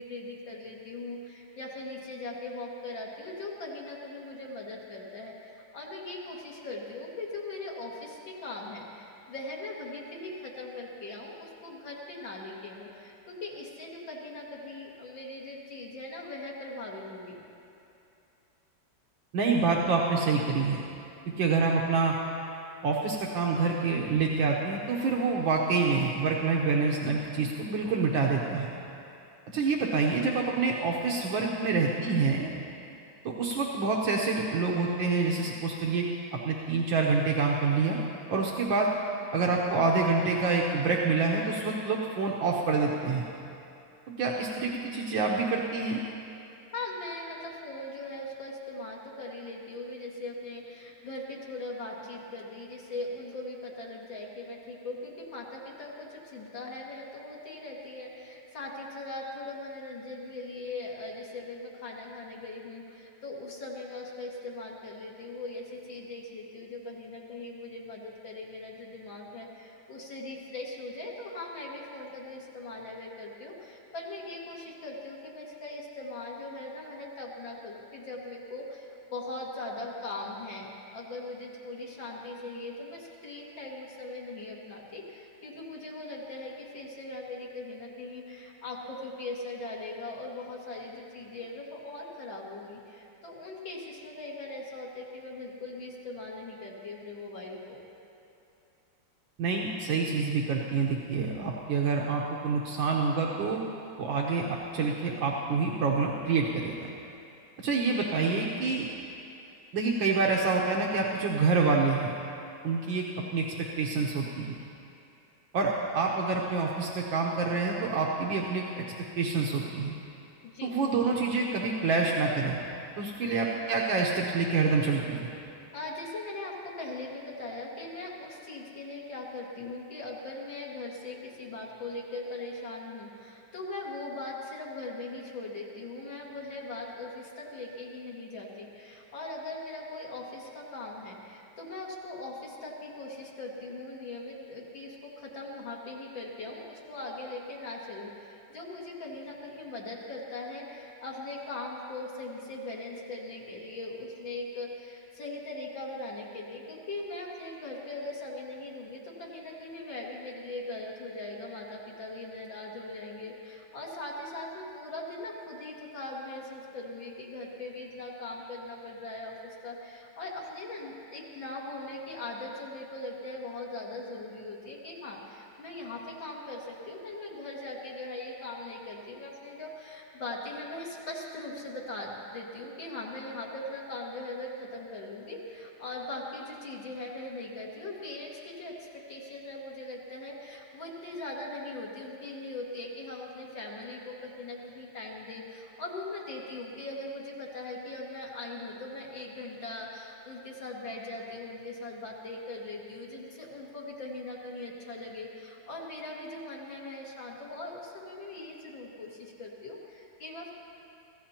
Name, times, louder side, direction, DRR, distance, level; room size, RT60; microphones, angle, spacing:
voice 1, 0.0-17.4 46.7-97.8 120.4-120.7 123.2-123.6 125.7-210.5, left 2 dB, 70° left, -4 dB, 2.8 m, -40 dB
voice 2, 19.3-20.8 21.3-22.2 22.8-28.7 29.5-32.5 33.2-36.1 36.4-38.0 38.3-38.9 39.3-43.3 44.2-46.0 99.4-103.7 104.0-106.9 107.6-108.9 109.7-112.1 112.6-113.0 113.3-114.6 115.5-118.8 119.2-119.9 120.6-122.6 123.0-125.3, right 4 dB, 75° right, -1 dB, 1.7 m, -27 dB
24.0 x 15.5 x 2.9 m, 2.7 s
omnidirectional pair, 2.1 m